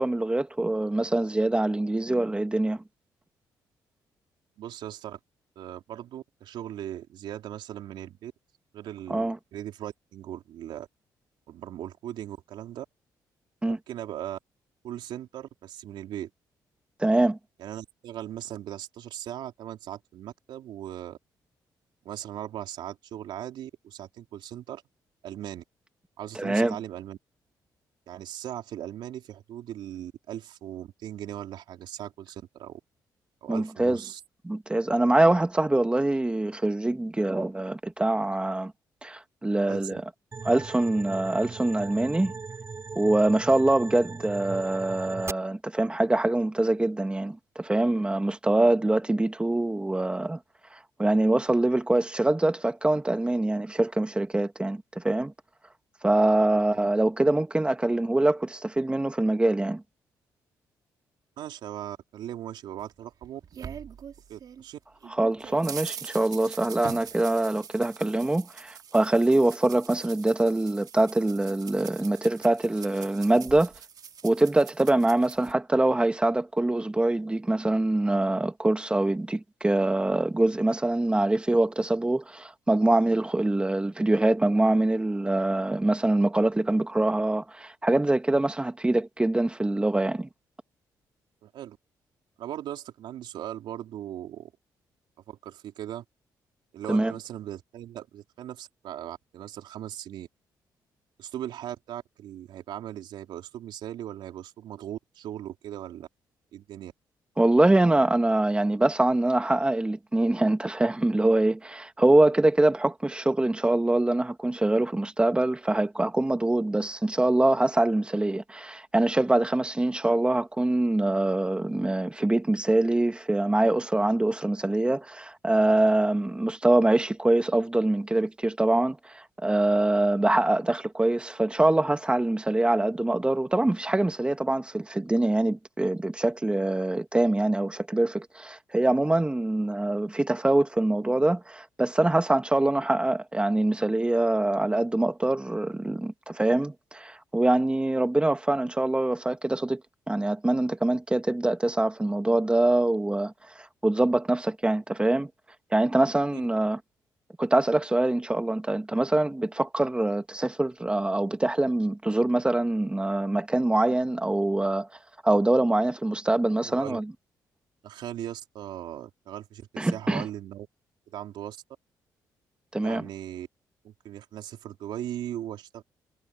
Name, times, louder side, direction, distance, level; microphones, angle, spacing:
voice 1, 0.0-2.8 9.1-9.4 13.6-13.8 17.0-17.4 26.3-26.8 33.5-34.0 34.4-38.7 39.0-40.0 40.4-42.3 43.0-50.4 50.7-55.3 56.0-59.8 65.2-73.7 74.2-90.3 96.9-97.1 107.4-149.8 150.1-155.3 155.7-156.8 157.4-164.9 165.2-167.1 169.8-170.2 172.7-173.0, right 2 dB, 15° right, 2.3 m, -24 dB
voice 2, 4.6-5.2 5.6-8.3 8.7-10.9 11.5-12.9 13.9-14.4 14.8-16.3 17.6-21.2 22.0-24.8 25.2-25.6 26.2-27.2 28.1-32.8 33.4-34.2 39.7-40.0 56.5-56.6 61.4-63.4 64.3-64.8 91.4-91.8 92.4-94.5 95.3-96.0 96.7-100.3 101.2-106.1 106.5-106.9 156.3-156.4 166.6-167.0 167.8-170.7 171.1-171.6 172.8-173.5 173.8-175.8, right 11 dB, 80° right, 4.2 m, -38 dB
sound 1, 40.3-45.3, right 5 dB, 35° right, 4.3 m, -39 dB
sound 2, 62.8-64.6 65.0-75.5, right 8 dB, 60° right, 3.7 m, -43 dB
cardioid pair, 95°, 8 cm